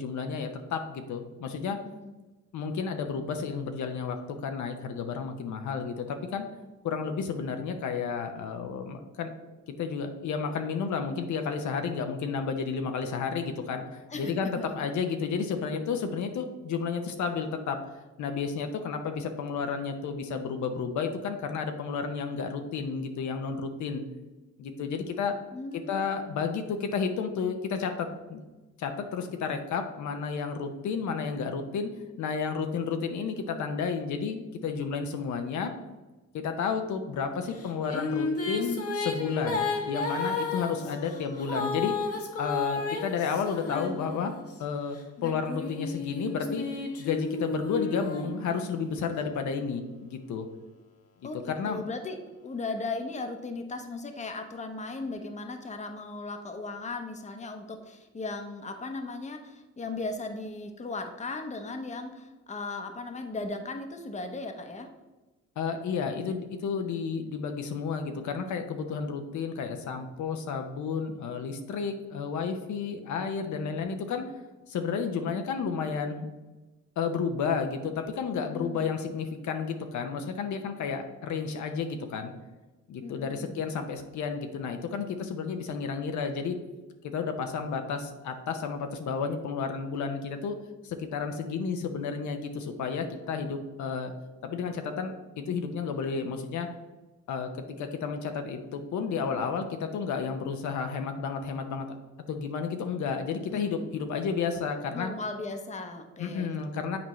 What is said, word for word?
jumlahnya ya tetap gitu. Maksudnya mungkin ada berubah seiring berjalannya waktu kan, naik harga barang makin mahal gitu. Tapi kan kurang lebih sebenarnya kayak uh, kan kita juga ya makan minum lah mungkin tiga kali sehari, nggak mungkin nambah jadi lima kali sehari gitu kan. Jadi kan tetap aja gitu. Jadi sebenarnya tuh sebenarnya tuh jumlahnya tuh stabil tetap. Nah biasanya tuh kenapa bisa pengeluarannya tuh bisa berubah-berubah itu kan karena ada pengeluaran yang nggak rutin gitu, yang non rutin gitu. Jadi kita kita bagi tuh, kita hitung tuh, kita catat catat terus kita rekap mana yang rutin, mana yang nggak rutin. Nah yang rutin-rutin ini kita tandain. Jadi kita jumlahin semuanya. Kita tahu tuh berapa sih pengeluaran rutin sebulan, yang mana itu harus ada tiap bulan. Jadi uh, kita dari awal udah tahu bahwa uh, pengeluaran rutinnya segini, berarti gaji kita berdua digabung harus lebih besar daripada ini, gitu. Gitu oh, karena berarti udah ada ini ya rutinitas, maksudnya kayak aturan main bagaimana cara mengelola keuangan, misalnya untuk yang apa namanya yang biasa dikeluarkan dengan yang uh, apa namanya dadakan itu sudah ada ya Kak ya? Uh, iya itu itu di, dibagi semua gitu karena kayak kebutuhan rutin kayak sampo, sabun, uh, listrik, uh, wifi, air dan lain-lain itu kan sebenarnya jumlahnya kan lumayan uh, berubah gitu, tapi kan nggak berubah yang signifikan gitu kan, maksudnya kan dia kan kayak range aja gitu kan gitu dari sekian sampai sekian gitu. Nah itu kan kita sebenarnya bisa ngira-ngira, jadi kita udah pasang batas atas sama batas bawahnya pengeluaran bulan kita tuh sekitaran segini sebenarnya gitu supaya kita hidup uh, tapi dengan catatan itu hidupnya nggak boleh, maksudnya uh, ketika kita mencatat itu pun di awal-awal kita tuh nggak yang berusaha hemat banget hemat banget atau gimana gitu, enggak. Jadi kita hidup hidup aja biasa karena normal biasa okay. mm-hmm, karena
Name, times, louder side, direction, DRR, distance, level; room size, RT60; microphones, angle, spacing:
voice 1, 0.0-1.8 2.5-6.5 6.8-9.3 9.8-17.8 18.2-24.0 24.6-25.4 25.9-28.4 28.8-31.9 32.2-35.7 36.3-44.3 44.6-46.6 47.0-50.5 51.6-51.8 65.6-74.2 74.7-76.3 77.0-82.3 82.9-86.6 87.1-90.6 90.8-94.1 94.4-95.1 95.5-96.7 97.3-97.5 97.8-102.0 102.3-105.1 106.2-107.0, left 5 dB, 70° left, 5 dB, 0.7 m, -32 dB
voice 2, 1.8-2.1 14.1-14.7 18.8-18.9 25.5-26.1 40.7-41.6 51.2-64.9 78.3-78.9 83.0-83.6 103.4-103.9 104.9-106.5, left 3 dB, 25° left, 6 dB, 0.8 m, -37 dB
Female singing, 37.6-44.5 45.2-48.9, left 4 dB, 50° left, 1.1 m, -33 dB
8.6 x 4.3 x 3.1 m, 1.1 s
cardioid pair, 90°, 30 cm